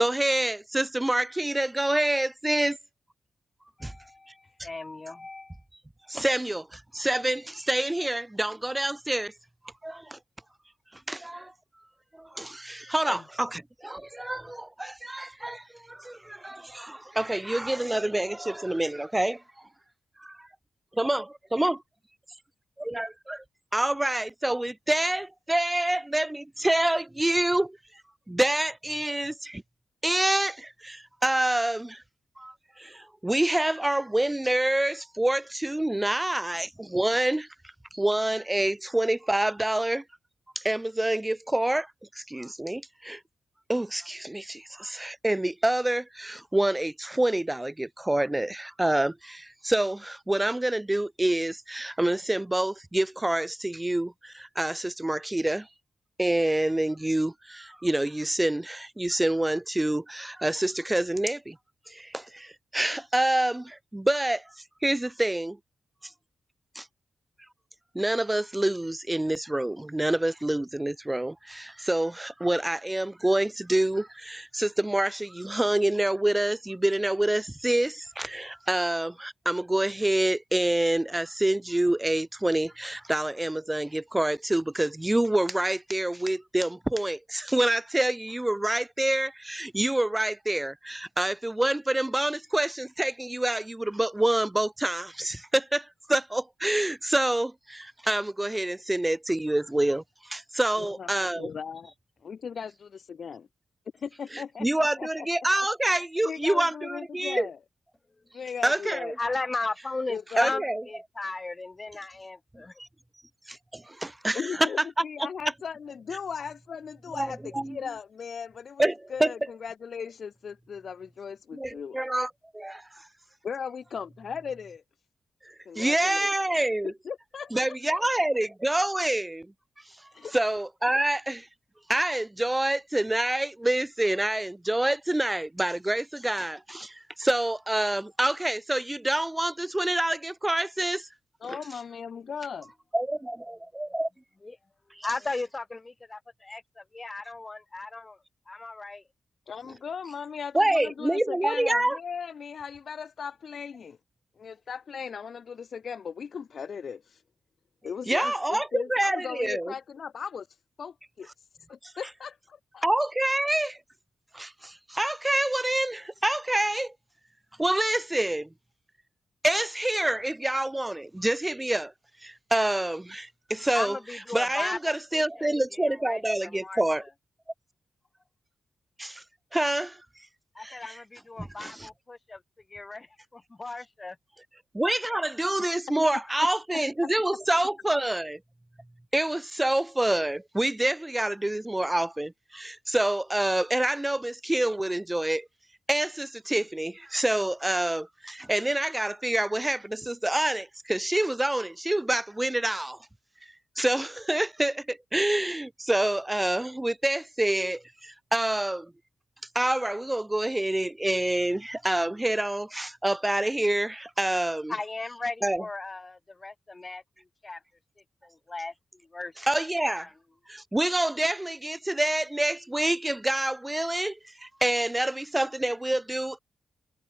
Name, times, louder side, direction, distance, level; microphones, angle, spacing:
voice 1, 0.0-2.8 3.8-3.9 6.1-9.3 9.8-10.2 11.1-11.5 12.1-19.4 20.2-20.5 20.9-21.8 22.8-23.4 23.7-27.8 28.3-29.6 30.0-32.0 32.4-37.5 37.9-40.0 40.5-43.2 43.7-55.7 56.2-61.6 61.9-64.4 64.8-65.6 66.7-66.9 67.9-101.5 104.3-107.5 108.6-109.1 110.4-110.8 112.8-112.9 113.5-114.7 115.2-115.3 117.1-117.8 118.8-119.3 121.5-123.0 125.5-126.9 127.5-129.5 130.3-131.5 131.9-141.1 141.5-141.6 142.9-144.1 145.0-145.1 150.5-152.0 158.1-159.7 161.8-161.9 162.8-163.8 164.3-166.9 167.6-168.5 169.4-171.9 172.2-174.0 174.3-177.0 179.0-179.2 179.5-180.0 180.6-181.0 181.4-181.9 184.7-188.4 189.1-195.5 195.9-203.0 203.8-208.9 209.5-214.7 215.4-215.6 219.4-220.1 220.5-226.4, right 1 dB, 15° right, 1.2 m, -27 dB
voice 2, 3.8-5.6 109.2-112.7 144.4-144.6 145.0-148.2 148.5-149.0 173.7-175.5 175.8-176.8 180.5-182.4 182.7-184.2 214.7-217.0 217.4-217.6 218.2-218.7 219.1-219.3 220.0-220.1, left 3 dB, 30° left, 2.2 m, -36 dB
voice 3, 100.8-101.9 102.2-103.5 103.9-105.3 106.2-107.6 108.3-109.1 110.1-110.6 114.3-118.8 119.1-122.0 123.4-124.8 125.7-126.6 126.8-127.8 130.1-130.3 141.4-142.7 149.5-154.0 154.4-157.2 157.8-160.5 160.8-161.3 161.7-162.9 186.7-186.8, left 6 dB, 65° left, 0.7 m, -38 dB
cardioid pair, 70°, 0 cm